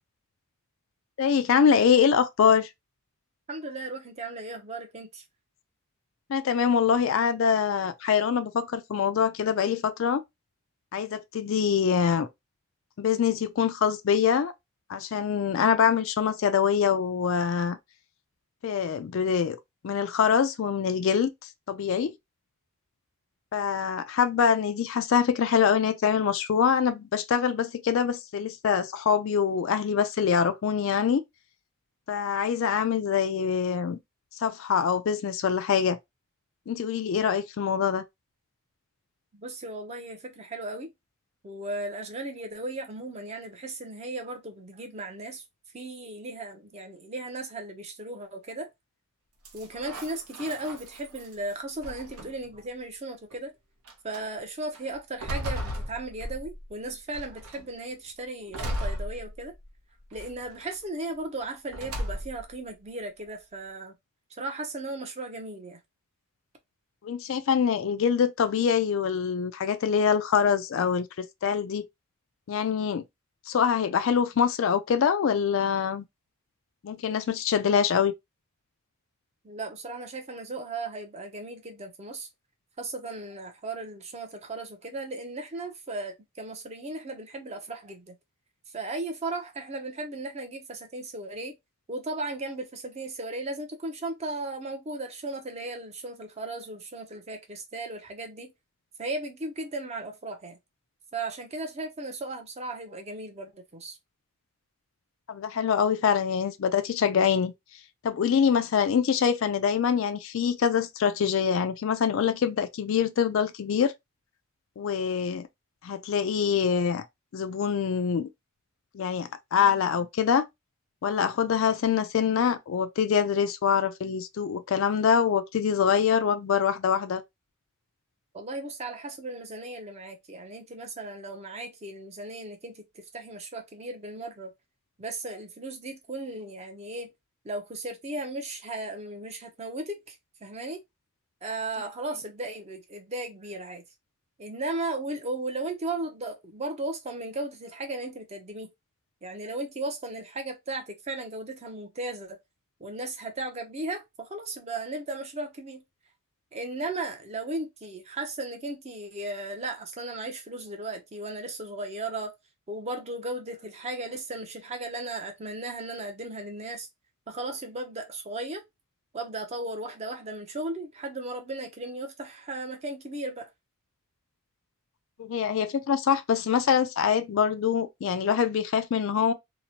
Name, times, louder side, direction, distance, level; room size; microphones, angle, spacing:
voice 1, 1.2-2.7 6.3-10.2 10.9-12.3 13.0-14.5 14.9-17.8 18.6-19.6 19.8-21.3 21.7-22.1 23.5-31.2 32.1-34.0 34.4-36.0 36.7-38.0 67.0-71.8 72.5-73.0 73.5-76.0 76.8-78.1 105.3-107.5 108.0-113.9 114.8-115.5 115.8-117.1 117.3-118.3 118.9-120.5 121.0-127.2 175.2-179.3, left 7 dB, 60° left, 0.3 m, -24 dB
voice 2, 3.5-5.2 11.5-11.7 39.3-40.9 41.4-45.4 45.7-48.7 49.5-53.5 54.0-59.5 60.1-63.9 64.3-65.8 79.4-82.3 82.8-88.1 88.7-91.6 91.9-98.5 99.0-100.6 101.1-104.0 119.5-120.1 128.3-132.8 133.1-134.5 135.0-137.1 137.4-140.2 140.4-140.8 141.4-143.8 144.4-148.7 149.2-152.4 152.8-155.8 156.5-162.3 162.7-166.9 167.3-168.6 169.1-173.5, right 2 dB, 30° right, 0.5 m, -36 dB
sound 1, 49.4-51.3 51.8-52.6 53.3-53.4 53.9-54.2 54.7-56.7 57.1-57.7 58.5-59.7 60.1-60.7 61.7-62.5, equal, 75° right, 0.7 m, -35 dB
2.8 x 2.1 x 2.7 m
head